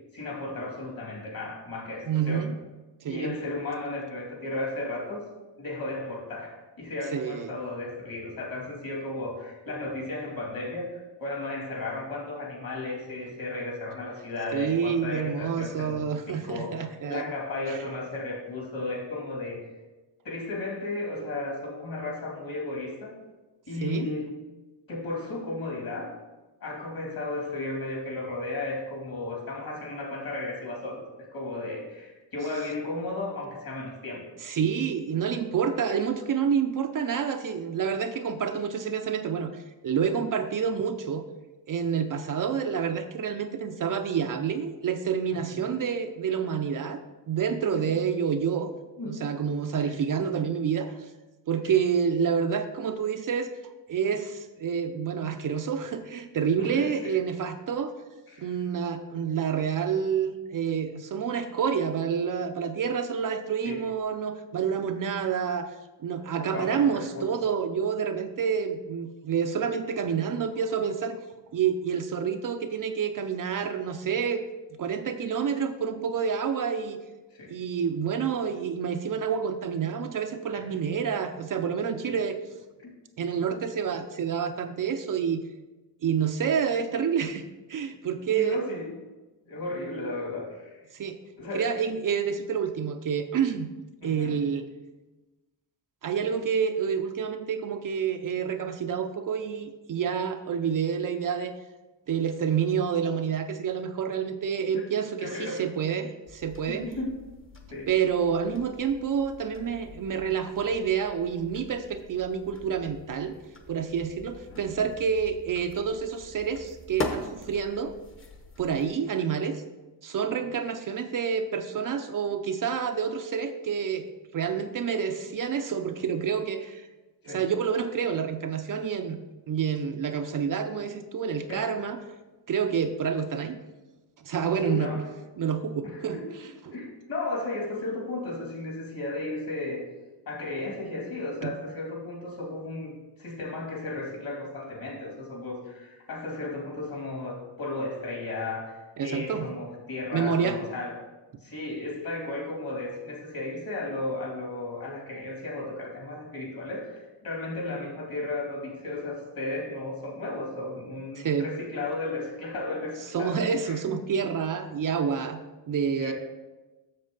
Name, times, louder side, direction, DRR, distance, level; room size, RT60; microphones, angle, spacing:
voice 1, 0.1-2.5 3.1-5.3 5.6-16.0 16.3-19.6 20.2-23.2 23.7-24.2 24.9-26.2 26.6-34.3 45.4-45.6 47.7-47.8 49.0-49.2 49.7-50.0 51.6-51.7 56.6-57.1 58.3-58.6 63.6-63.8 66.4-67.3 77.3-77.5 80.5-80.6 82.0-82.2 82.8-82.9 88.3-88.9 89.5-90.8 91.4-91.7 94.0-94.4 104.7-104.9 105.2-105.6 106.7-107.1 107.7-107.9 114.5-114.6 127.2-127.4 131.5-131.7 134.6-135.1 135.8-136.3 136.7-139.8 140.3-151.0 151.4-163.4 163.6-164.0 165.9-166.1, left 2 dB, 50° left, -1 dB, 2.7 m, -34 dB
voice 2, 2.1-2.5 3.0-3.4 7.1-7.5 14.5-17.3 17.7-17.8 23.8-24.1 34.4-41.2 41.7-47.0 47.3-48.7 49.0-51.1 51.5-53.5 53.9-57.9 58.4-65.7 66.0-71.2 71.5-74.4 74.8-77.0 77.5-82.4 83.2-85.4 86.0-87.4 87.7-88.6 90.9-91.2 91.5-93.7 94.0-94.7 96.0-101.5 102.1-106.9 107.9-113.4 113.7-117.9 118.6-119.6 120.0-124.1 124.3-126.9 127.3-129.2 129.5-132.0 132.5-133.6 134.2-135.0 135.4-136.7 141.4-141.5 149.0-149.5 150.1-150.6 161.2-161.5 163.1-166.1, right 7 dB, 45° right, 7 dB, 0.5 m, -28 dB
sound 1, 106.2-118.9, left 2 dB, 30° left, 1.1 m, -42 dB
7.6 x 6.8 x 3.8 m, 1.1 s
cardioid pair, 110°, 45 cm